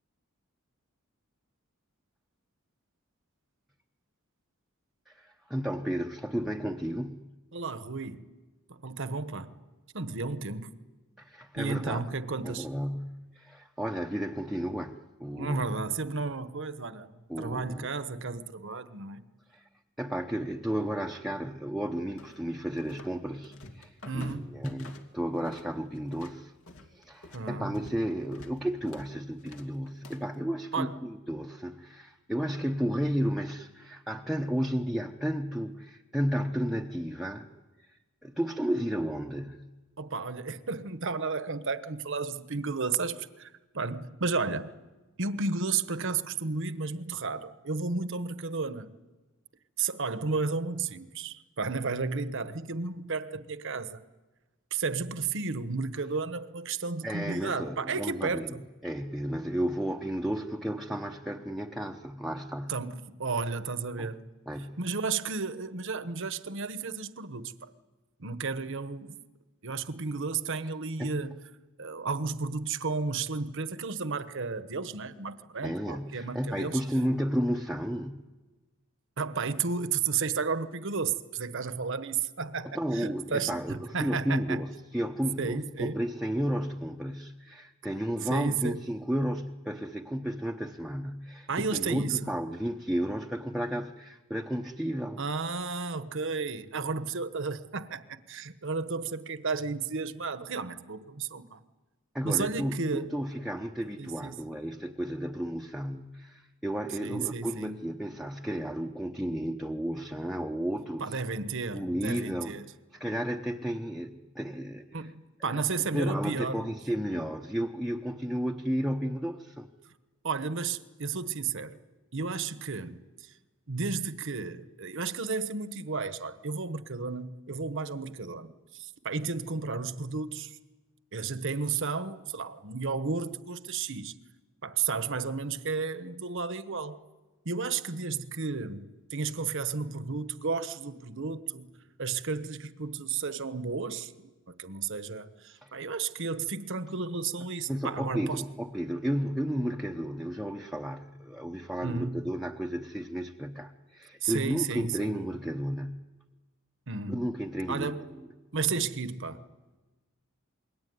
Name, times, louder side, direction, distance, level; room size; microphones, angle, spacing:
voice 1, 5.1-7.3 11.2-12.1 12.4-15.7 17.3-17.9 19.5-19.7 20.0-26.5 26.9-37.5 38.2-39.7 57.0-58.6 58.8-62.8 64.0-64.1 64.5-64.8 71.0-71.3 75.6-78.2 82.6-95.2 102.1-111.2 111.7-112.6 112.9-115.1 115.4-115.6 115.9-119.7 145.6-145.7 147.7-156.1 157.1-158.3, equal, ahead, 0.9 m, -33 dB
voice 2, 7.5-8.3 8.7-9.6 9.9-10.8 11.6-12.7 15.3-17.1 17.4-19.2 24.1-24.5 27.3-27.8 30.7-30.9 40.0-44.7 45.2-48.9 49.8-54.0 54.7-58.6 62.7-64.2 64.8-67.7 68.2-69.2 69.6-71.3 71.8-76.8 79.2-84.6 85.4-86.0 88.3-88.8 91.5-92.3 95.2-101.6 102.2-103.1 104.0-104.4 107.0-107.7 111.0-112.7 114.9-116.8 120.2-121.8 122.1-123.3 123.7-130.6 131.1-134.2 134.6-137.0 137.4-141.7 142.0-148.4 151.8-152.2 154.2-155.2 156.9-157.3 157.7-158.0 158.5-159.4, right 4 dB, 60° right, 1.2 m, -33 dB
sound 1, 22.2-23.2 23.4-25.7 26.0-30.4, left 2 dB, 75° left, 2.6 m, -49 dB
27.5 x 22.0 x 9.6 m
head